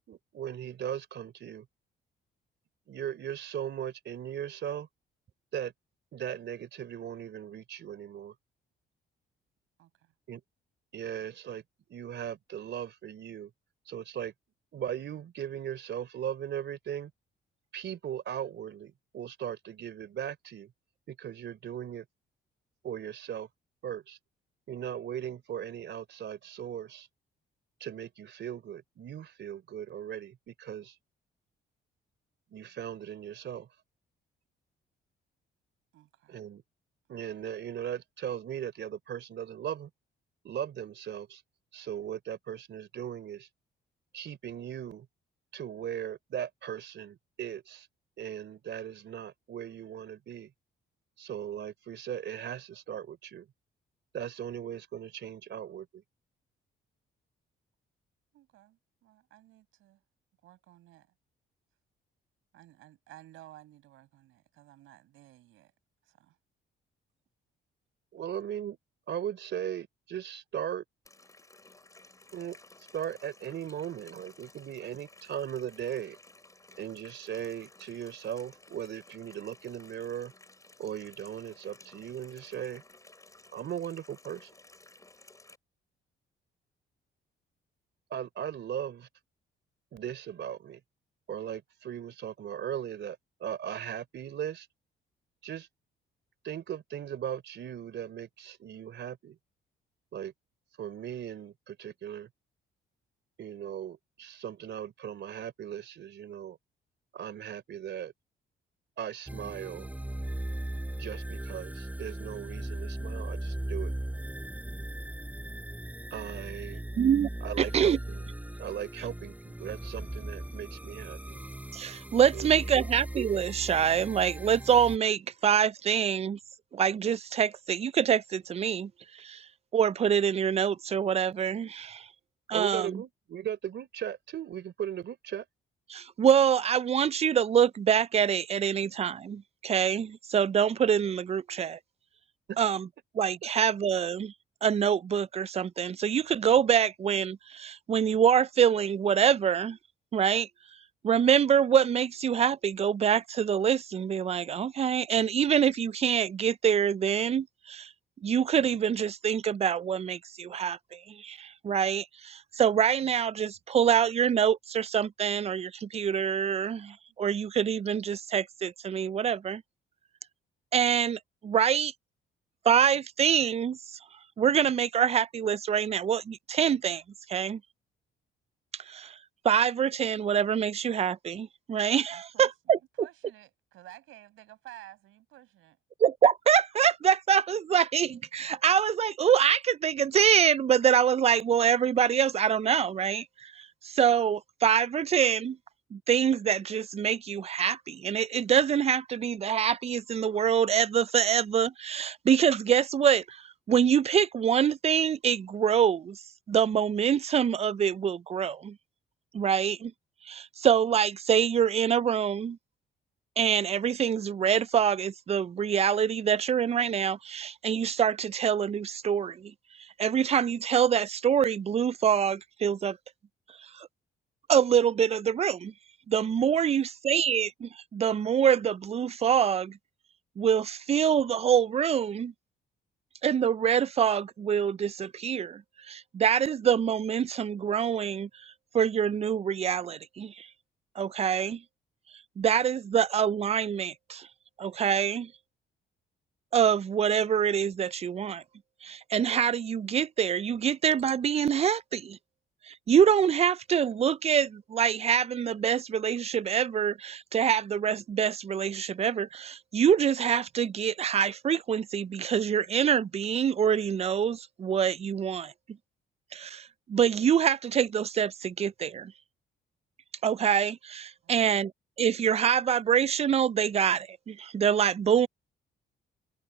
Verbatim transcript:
when he does come to you, you're you're so much in yourself that that negativity won't even reach you anymore. Okay. Yeah, it's like you have the love for you. So it's like by you giving yourself love and everything, people outwardly will start to give it back to you because you're doing it for yourself first. You're not waiting for any outside source to make you feel good. You feel good already because you found it in yourself. Okay. And, and that, you know, that tells me that the other person doesn't love them, love themselves. So what that person is doing is keeping you to where that person is, and that is not where you want to be. So like we said, it has to start with you. That's the only way it's going to change outwardly. Okay. Well, I need to work on that. I, I, I know I need to work on that because I'm not there yet. So. Well, I mean, I would say just start start at any moment. Like it could be any time of the day, and just say to yourself, whether if you need to look in the mirror or you don't, it's up to you, and just say, I'm a wonderful person. I I love this about me. Or like Free was talking about earlier, that uh, a happy list, just think of things about you that makes you happy. Like for me in particular, you know, something I would put on my happy list is, you know, I'm happy that I smile just because. There's no reason to smile, I just do it. I I like helping. I like helping people. That's something that makes me happy. Let's make a happy list, Shy. Like, let's all make five things. Like, just text it. You could text it to me, or put it in your notes or whatever. Oh, we, got a um, group, we got the group chat too. We can put in the group chat. Well, I want you to look back at it at any time. Okay, so don't put it in the group chat. Um, like have a a notebook or something, so you could go back when when you are feeling whatever, right? Remember what makes you happy. Go back to the list and be like, okay. And even if you can't get there then, you could even just think about what makes you happy, right? So right now, just pull out your notes or something, or your computer, or you could even just text it to me, whatever. And write five things. We're going to make our happy list right now. Well, ten things, okay? Five or ten, whatever makes you happy, right? You pushing it, because I can't even think of five, so you pushing it. That's how I was like, I was like, ooh, I could think of ten, but then I was like, well, everybody else, I don't know, right? So five or ten things that just make you happy. And it, it doesn't have to be the happiest in the world ever, forever, because guess what? When you pick one thing, it grows. The momentum of it will grow. Right? So like say you're in a room and everything's red fog, it's the reality that you're in right now, and you start to tell a new story. Every time you tell that story, blue fog fills up a little bit of the room. The more you say it, the more the blue fog will fill the whole room and the red fog will disappear. That is the momentum growing for your new reality. Okay? That is the alignment, okay, of whatever it is that you want. And how do you get there? You get there by being happy. You don't have to look at like having the best relationship ever to have the rest, best relationship ever. You just have to get high frequency because your inner being already knows what you want. But you have to take those steps to get there. Okay? And if you're high vibrational, they got it. They're like, boom.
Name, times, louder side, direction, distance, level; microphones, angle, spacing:
voice 1, 0.1-1.7 2.9-4.9 5.5-5.7 6.1-8.3 10.3-10.4 10.9-11.6 11.9-13.5 13.9-14.3 14.7-17.1 17.7-20.7 21.1-22.0 22.8-23.5 23.8-24.2 24.7-27.1 27.8-31.0 32.5-33.7 36.3-36.6 37.1-39.9 40.4-41.4 41.7-43.5 44.1-45.1 45.5-47.9 48.2-50.5 51.2-53.5 54.1-56.0 68.1-68.8 69.1-70.8 72.3-72.6 72.9-76.2 76.8-80.3 80.8-82.8 83.5-84.5 88.1-89.1 89.9-90.8 91.3-94.7 95.4-95.7 96.4-99.4 100.1-100.3 100.8-102.3 103.4-106.6 107.1-108.1 109.0-109.9 111.0-113.9 116.1-116.8 117.4-118.3 118.6-121.4 122.3-122.8 132.5-135.4 142.5-142.6 143.4-143.5, right 10 dB, 65° right, 3.7 m, -38 dB
voice 2, 9.8-10.1 35.9-36.4 58.3-60.0 60.4-61.1 62.5-65.7 66.1-66.4 68.2-68.3 182.1-185.8 226.4-226.7, right 15 dB, 90° right, 7.3 m, -53 dB
Water tap faucet, 71.0-85.5, left 2 dB, 15° left, 6.0 m, -56 dB
Suspense strings, 109.3-125.0, right 1 dB, 5° right, 5.1 m, -38 dB
voice 3, 117.0-117.3 117.6-118.0 121.7-126.4 126.7-128.9 129.2-129.4 129.7-132.1 132.5-132.9 135.9-141.8 142.6-142.9 143.2-144.3 144.6-149.8 150.1-150.5 151.0-157.9 158.2-169.6 170.7-171.9 172.7-174.0 174.4-177.0 177.3-177.6 178.9-179.1 179.4-182.8 186.0-195.6 195.9-203.4 203.7-206.2 206.5-208.7 209.3-209.9 210.3-212.6 213.4-219.5 220.0-223.0 223.8-223.9 224.5-225.7 226.1-229.8 230.4-232.3 233.2-235.6 235.9-238.3 238.7-240.5 241.0-241.6 242.4-244.3 244.6-245.3 246.5-248.4 248.8-252.2 252.7-265.5 266.3-269.1 270.2-271.7 272.0-275.3, right 8 dB, 30° right, 0.4 m, -25 dB
cardioid pair, 90°, 20 cm